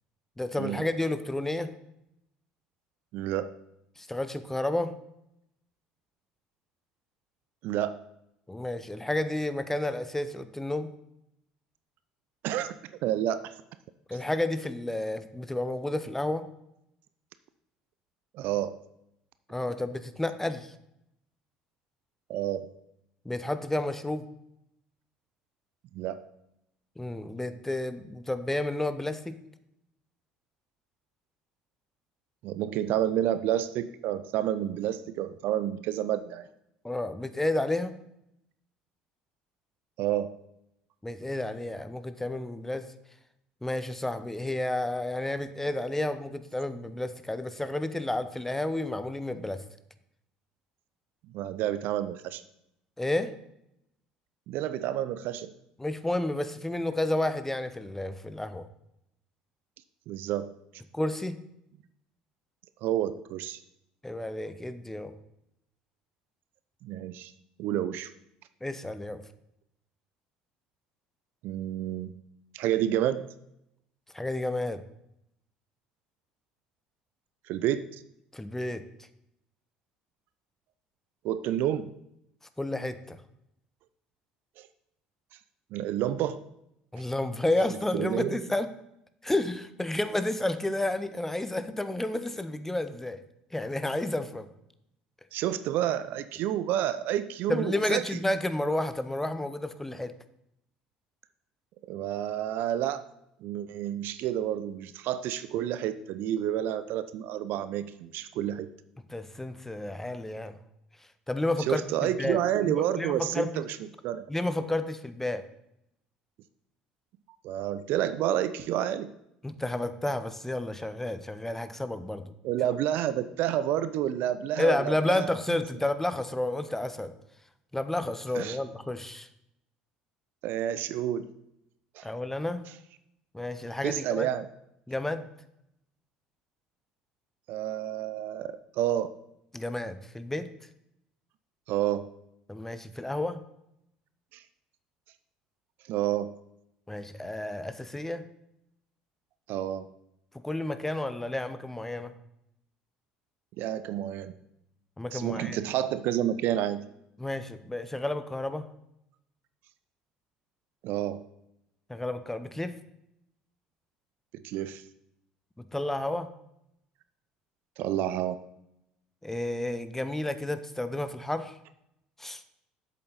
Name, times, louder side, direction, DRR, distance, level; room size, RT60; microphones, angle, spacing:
voice 1, 0.4-1.7 4.0-4.9 8.5-10.9 14.1-16.5 19.5-20.8 23.2-24.2 27.0-29.4 36.8-37.9 41.0-42.9 43.6-49.6 53.0-53.3 55.8-58.7 60.9-61.4 64.0-65.1 68.6-69.2 74.1-74.8 78.3-78.8 82.6-83.2 86.9-88.7 89.2-93.2 93.5-94.5 97.5-100.1 109.1-110.6 111.3-112.4 112.6-113.6 114.3-115.5 119.4-122.3 124.6-127.1 127.7-129.3 132.0-132.6 133.3-134.3 134.9-135.3 139.5-140.5 142.5-143.4 146.9-148.3 150.4-152.1 155.0-155.6 157.2-158.7 161.9-162.8 165.7-166.3 169.2-171.6 172.2-172.4, left 1 dB, 10° left, 11 dB, 0.7 m, -31 dB
voice 2, 3.1-3.5 7.6-8.0 12.4-12.7 13.0-13.5 18.3-18.8 22.3-22.7 25.9-26.2 32.4-36.5 40.0-40.3 51.3-52.4 54.5-55.5 60.1-60.5 62.8-63.6 66.8-67.3 67.6-68.1 71.4-72.2 72.5-73.3 77.5-77.9 81.2-81.9 84.6-84.7 85.7-86.4 87.9-88.4 95.3-98.1 101.9-103.0 103.4-108.7 111.7-113.7 114.0-114.3 117.4-119.1 122.4-125.6 128.3-128.6 130.4-131.3 131.9-132.1 133.8-134.5 137.5-139.1 141.7-142.1 144.3-144.4 145.9-146.3 149.5-149.9 153.6-154.3 155.1-156.9 160.8-161.2 164.3-164.8 167.8-168.4, right 11 dB, 55° right, 14 dB, 0.4 m, -29 dB
7.7 x 7.5 x 4.0 m, 0.80 s
figure-of-eight pair, 60°, 4 cm